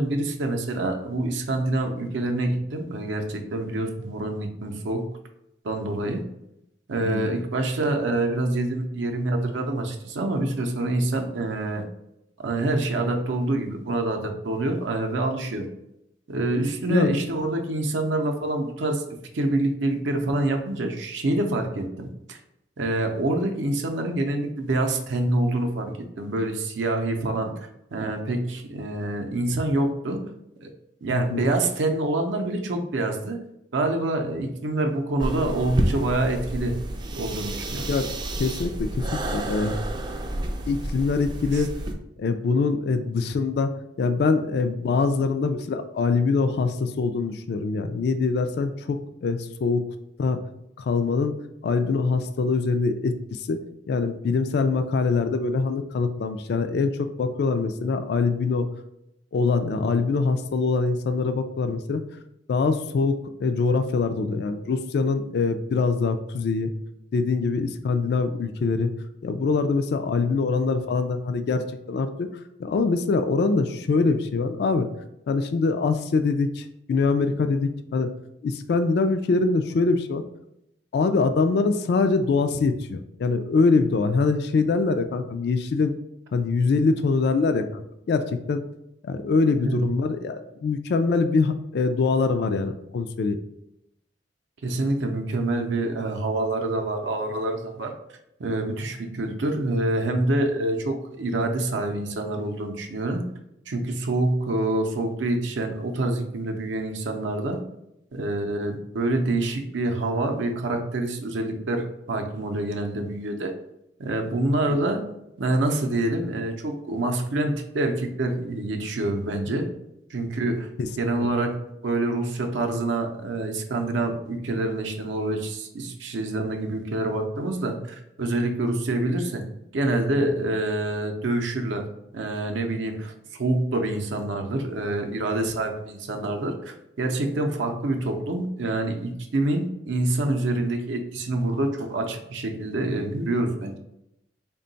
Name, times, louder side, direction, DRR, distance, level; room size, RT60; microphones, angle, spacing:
voice 1, 0.0-5.0 5.6-6.2 6.9-11.8 12.4-15.7 16.3-22.4 22.8-30.2 30.6-30.7 31.0-33.4 33.7-36.8 37.1-37.9 41.5-41.7 89.6-89.8 94.6-97.9 98.4-103.2 103.7-107.6 108.1-113.5 114.0-115.0 115.4-119.7 120.1-120.7 121.0-121.6 121.8-129.4 129.7-131.9 132.1-133.1 133.4-143.7, right 2 dB, 80° right, 4 dB, 0.5 m, -26 dB
voice 2, 31.1-31.5 37.9-39.8 40.7-41.7 42.2-49.8 50.2-50.4 50.8-51.3 51.6-53.6 53.9-58.7 59.3-62.0 62.5-66.7 67.1-68.9 69.2-72.3 72.6-74.9 75.3-78.1 78.4-80.2 80.9-85.9 86.3-88.6 89.0-93.4 114.7-114.8, left 4 dB, 60° left, 8 dB, 0.3 m, -24 dB
sound 1, 35.2-41.9, right 1 dB, 25° right, 0.3 m, -30 dB
3.6 x 2.2 x 3.9 m, 0.82 s
head